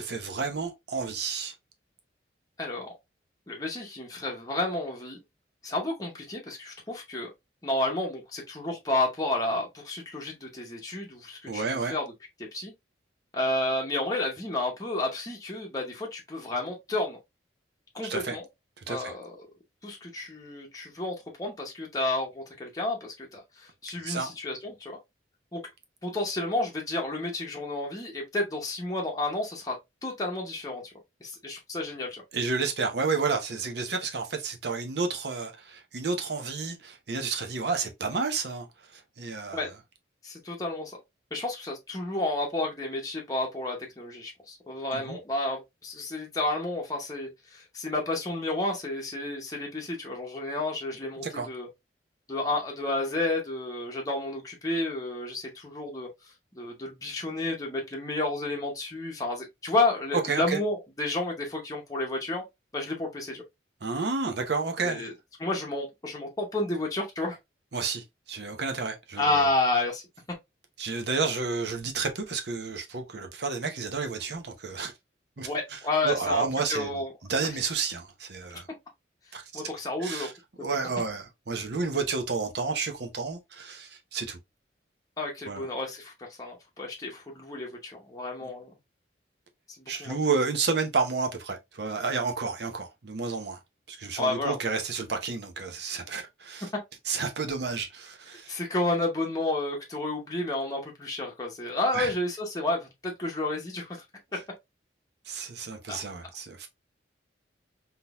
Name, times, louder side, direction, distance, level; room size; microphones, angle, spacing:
voice 1, 0.0-1.5 11.5-11.9 18.0-18.4 18.9-19.1 24.0-24.3 32.3-38.7 38.9-39.6 44.9-45.2 51.2-51.5 60.1-60.6 63.8-65.1 67.7-69.4 70.8-74.9 75.4-75.8 76.0-77.0 77.3-78.7 79.3-79.6 80.0-80.3 80.6-84.4 85.5-85.7 88.4-88.5 89.9-93.6 93.9-96.7 97.1-98.5 101.9-102.1 104.3-104.4 105.3-106.7, right 4 dB, 60° right, 0.8 m, -31 dB
voice 2, 2.6-2.9 3.5-5.2 5.6-7.3 7.6-12.0 12.5-12.7 13.3-17.2 17.9-18.4 18.9-19.4 19.8-25.0 25.5-25.6 26.0-29.7 30.0-30.9 31.2-32.2 39.5-39.7 40.2-40.9 41.3-51.7 52.3-56.1 56.5-62.4 62.7-63.4 64.8-65.1 65.4-67.4 69.2-70.0 75.4-77.1 79.5-80.3 80.6-80.7 85.2-88.7 89.8-90.2 94.2-94.6 98.5-104.0 105.9-106.0, left 2 dB, 20° left, 0.8 m, -31 dB
3.7 x 2.8 x 2.4 m
head